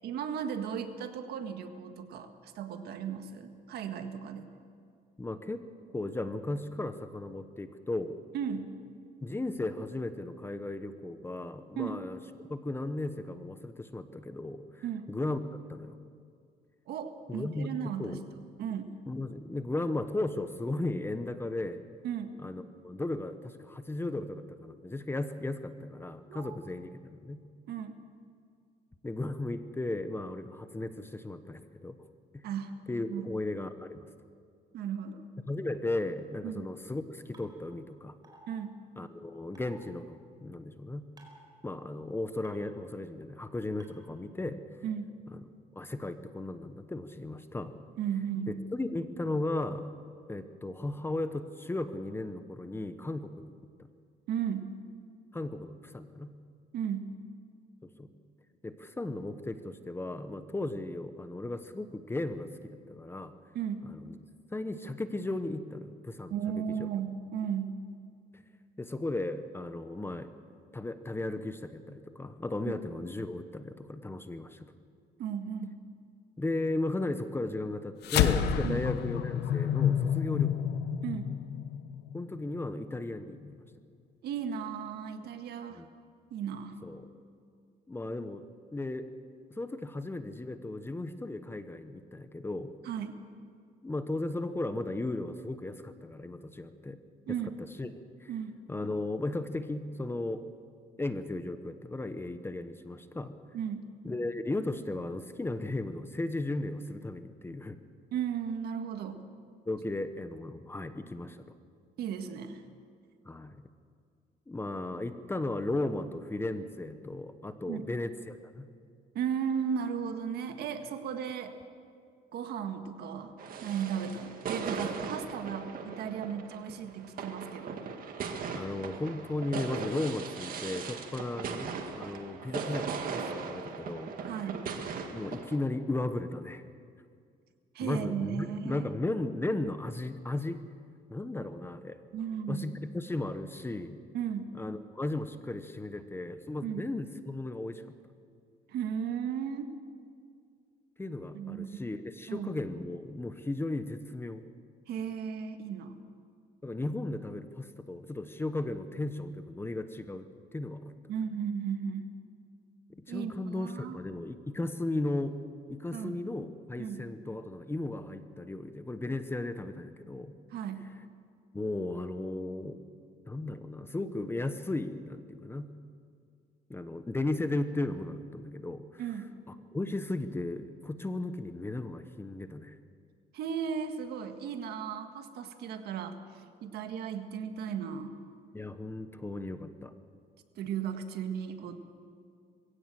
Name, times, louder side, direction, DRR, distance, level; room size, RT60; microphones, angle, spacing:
voice 1, 0.0-4.5 8.3-8.7 11.7-12.0 14.8-15.1 16.9-18.2 18.6-18.9 22.0-22.3 26.3-26.6 27.7-28.0 32.4-32.7 33.1-33.3 34.7-35.2 36.4-36.6 38.5-38.8 44.8-45.1 48.0-48.6 54.3-54.7 56.7-57.1 63.5-63.9 66.3-67.8 72.7-72.8 75.2-75.8 78.6-78.8 81.0-81.3 84.2-85.8 86.3-86.8 92.8-93.2 97.3-97.6 98.3-98.6 103.5-103.9 108.1-109.2 112.0-112.6 117.7-117.9 119.1-121.5 122.3-123.3 123.6-127.8 134.3-134.7 137.7-138.9 142.1-142.7 144.1-144.5 146.6-146.9 148.7-149.7 151.3-151.7 152.3-152.5 154.9-156.0 161.1-162.2 163.1-164.0 165.9-166.2 166.8-167.1 170.5-170.9 179.0-179.3 183.3-186.2 186.6-188.1 190.5-191.8, right 8 dB, 70° right, 7 dB, 1.7 m, -35 dB
voice 2, 5.2-5.6 5.9-8.2 9.2-12.2 12.5-15.4 15.7-16.0 17.3-17.7 18.0-18.2 19.1-21.8 22.4-27.4 29.0-32.0 32.3-32.4 32.9-34.1 35.5-38.1 39.0-41.0 41.6-44.6 45.7-47.7 48.5-49.9 50.3-53.5 55.3-56.3 58.0-58.1 58.6-62.5 62.9-63.3 63.8-64.2 64.5-66.9 68.8-70.3 70.7-74.7 76.4-80.7 82.1-83.6 85.8-85.9 86.8-87.1 87.9-88.4 88.7-89.1 89.5-92.7 93.8-97.0 97.3-97.9 98.2-98.3 98.7-100.4 101.0-103.3 104.0-107.8 109.7-111.4 113.2-113.6 114.5-118.7 128.5-134.1 135.1-136.6 137.8-140.6 141.1-142.0 142.5-144.0 144.5-147.9 151.0-154.4 156.6-160.3 160.5-160.8 163.1-165.4 165.7-170.3 171.5-172.8 173.3-175.7 176.7-179.0 179.5-182.7 188.5-189.9, left 2 dB, 15° left, 10 dB, 1.1 m, -35 dB
sound 1, 37.3-37.4 38.2-38.4 39.6-39.7 41.2-41.4 42.4-42.5 43.8-43.9, right 2 dB, 25° right, 4.6 m, -54 dB
sound 2, 78.0-82.7, left 9 dB, 80° left, 1.1 m, -29 dB
sound 3, 123.4-135.6, right 5 dB, 55° right, 1.9 m, -38 dB
21.5 x 16.5 x 7.8 m, 2.2 s
cardioid pair, 110°, 17 cm